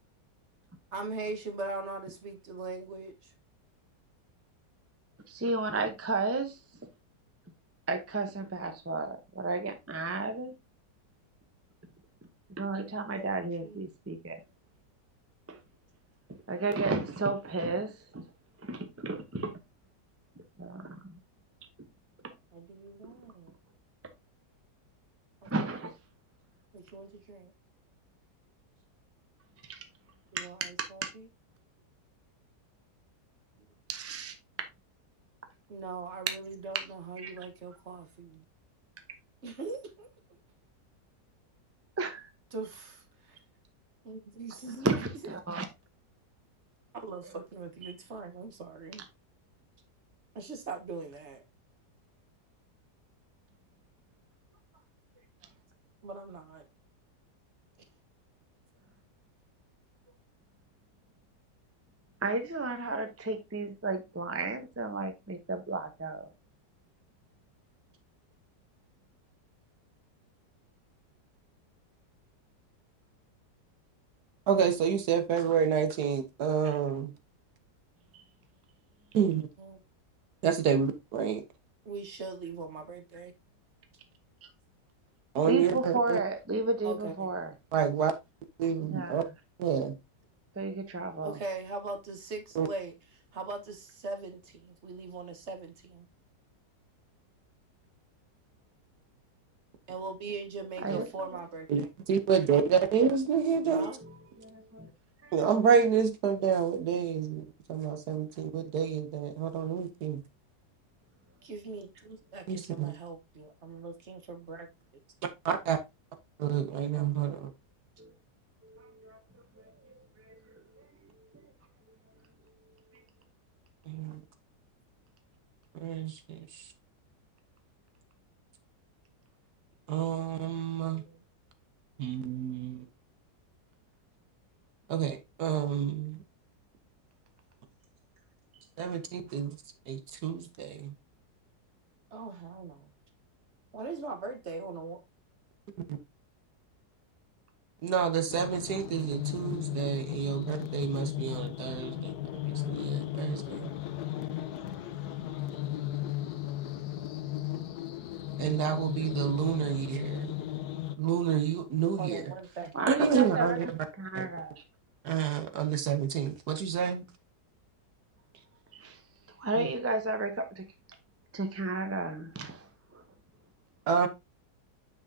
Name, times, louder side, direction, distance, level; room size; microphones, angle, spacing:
voice 1, 0.9-3.3 13.2-13.3 13.6-13.9 22.5-23.5 25.4-25.5 26.7-27.5 30.3-31.3 35.7-38.4 39.4-40.4 42.5-43.4 44.0-45.1 46.9-49.0 50.3-51.4 56.0-56.7 79.6-79.8 81.8-83.3 86.8-87.3 91.2-96.0 99.9-101.9 103.6-104.0 111.4-114.7 116.9-117.3 130.9-131.2 142.1-142.9 143.7-145.0 162.0-162.8 163.2-163.5, right 4 dB, 45° right, 1.4 m, -41 dB
voice 2, 5.3-6.6 7.9-10.5 12.6-14.4 15.5-15.6 16.3-18.2 18.6-19.5 20.6-21.2 25.4-25.9 29.7-29.8 30.3-31.1 33.9-34.3 37.2-37.3 42.0-42.3 44.8-45.6 47.8-47.9 62.2-66.2 78.1-78.2 85.4-87.5 88.9-89.2 90.6-91.4 100.8-101.1 103.5-104.1 104.4-104.9 105.2-105.3 118.0-118.1 118.6-119.2 119.6-119.7 120.3-120.8 121.3-121.4 152.8-153.0 162.7-163.6 164.0-164.6 168.7-169.0 169.4-170.7 171.3-173.0, right 3 dB, 20° right, 0.4 m, -33 dB
voice 3, 74.5-77.1 79.1-79.5 80.4-81.4 85.3-86.2 87.7-88.1 88.6-89.2 89.6-90.0 92.6-92.7 100.9-101.0 101.7-101.8 102.1-103.9 105.3-107.4 107.7-110.2 112.5-112.9 115.4-115.8 116.4-117.4 123.9-124.2 125.7-126.5 129.9-131.0 132.0-132.8 134.9-136.2 138.8-139.6 139.9-140.9 147.8-152.1 152.4-153.7 158.4-160.3 161.0-162.2 162.9-163.6 164.1-164.3 165.0-167.0 169.6-169.7 173.9-174.1, right 7 dB, 65° right, 1.4 m, -28 dB
sound 1, 148.3-161.0, left 14 dB, 70° left, 1.1 m, -36 dB
7.6 x 6.0 x 2.7 m
omnidirectional pair, 1.9 m